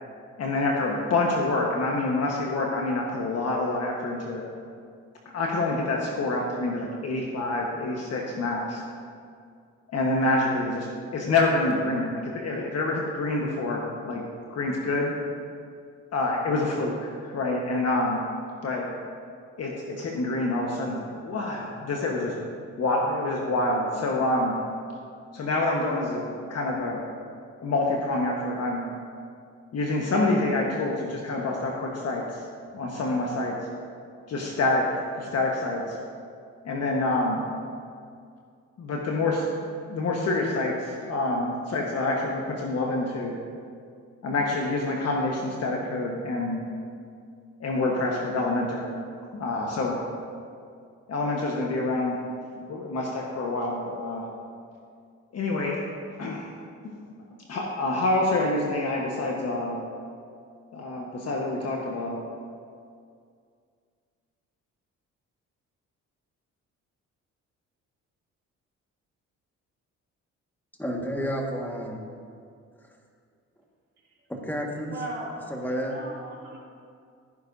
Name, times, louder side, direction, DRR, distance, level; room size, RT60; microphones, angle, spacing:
voice 1, 0.4-4.5 5.2-8.8 9.9-14.2 14.5-15.1 16.1-18.2 18.6-18.9 19.6-22.3 22.8-24.6 25.3-27.1 27.6-28.9 29.7-32.2 32.7-33.6 34.3-36.0 36.6-37.4 38.8-43.3 44.2-46.6 47.6-48.9 49.3-50.0 51.1-52.2 52.7-54.3 55.3-55.8 56.1-56.5 56.8-57.0 57.5-59.8 60.7-62.2, left 2 dB, 55° left, -1 dB, 1.3 m, -27 dB
voice 2, 70.8-72.0 74.3-74.9 75.5-75.9, equal, 5° left, 0 dB, 1.7 m, -30 dB
voice 3, 74.8-75.3 75.7-76.6, right 2 dB, 40° right, -5 dB, 2.4 m, -38 dB
15.5 x 9.9 x 2.7 m, 2.3 s
cardioid pair, 90°, 30 cm